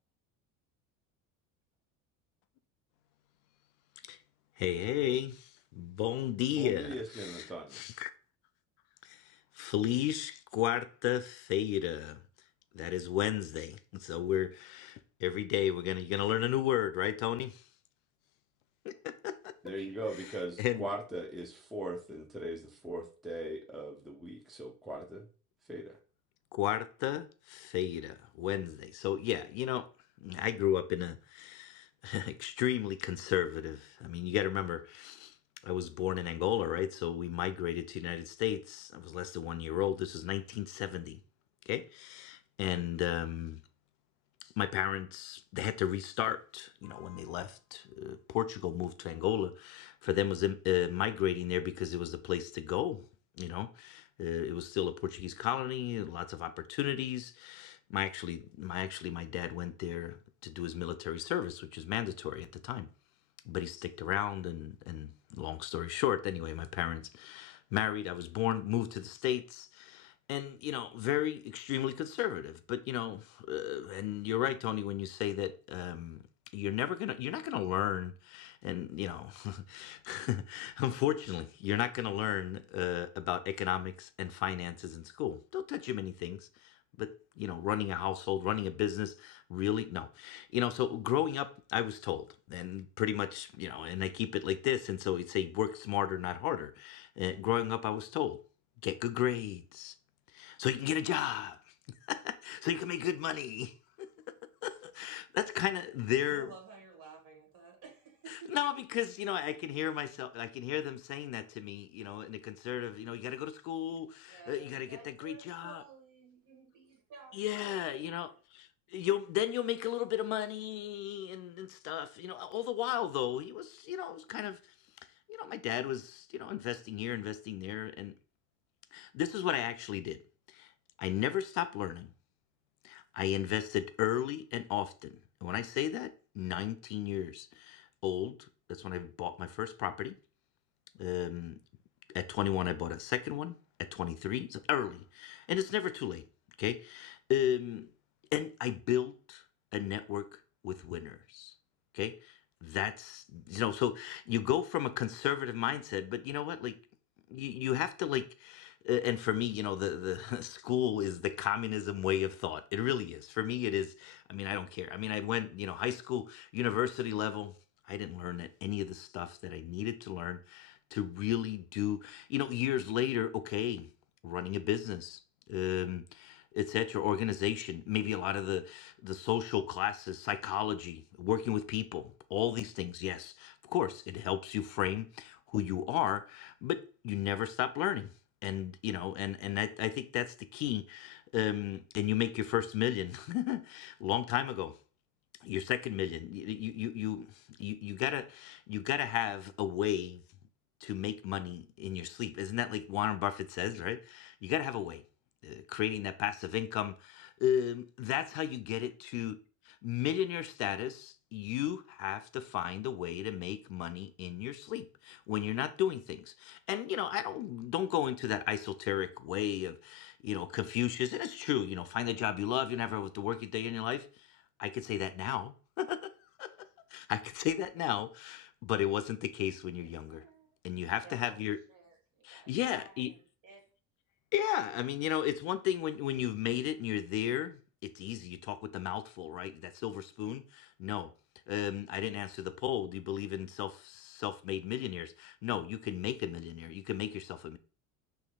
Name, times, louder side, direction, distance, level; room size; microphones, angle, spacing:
voice 1, 4.6-8.1 9.6-12.2 12.7-17.6 18.8-19.5 20.2-20.9 26.5-29.9 30.2-35.3 35.6-41.2 41.7-43.6 44.4-53.0 53.4-62.9 63.5-76.2 76.5-86.5 87.0-87.1 87.4-98.4 98.8-99.9 100.3-101.6 102.1-104.1 104.6-106.5 108.3-115.8 117.3-124.6 125.3-128.2 128.9-130.2 130.5-130.7 131.0-132.1 132.8-140.2 141.0-141.5 142.1-146.2 146.6-147.9 148.3-149.4 149.7-151.5 151.9-152.3 152.6-156.8 157.3-167.5 167.9-173.9 174.2-175.2 175.5-188.1 188.4-194.8 195.4-200.2 200.8-205.0 205.4-209.4 209.7-224.1 224.6-226.1 226.4-230.2 230.6-231.6 232.2-233.1 234.3-241.1 241.5-247.6, left 13 dB, 70° left, 0.5 m, -34 dB
voice 2, 6.5-7.8 19.6-25.3 25.7-25.9, right 1 dB, ahead, 0.5 m, -40 dB
voice 3, 106.3-108.6 114.3-118.4 229.8-230.5 231.0-231.4 231.7-233.2 233.4-233.6, right 4 dB, 50° right, 1.4 m, -53 dB
4.4 x 3.0 x 2.3 m
hypercardioid pair, 80°, 42 cm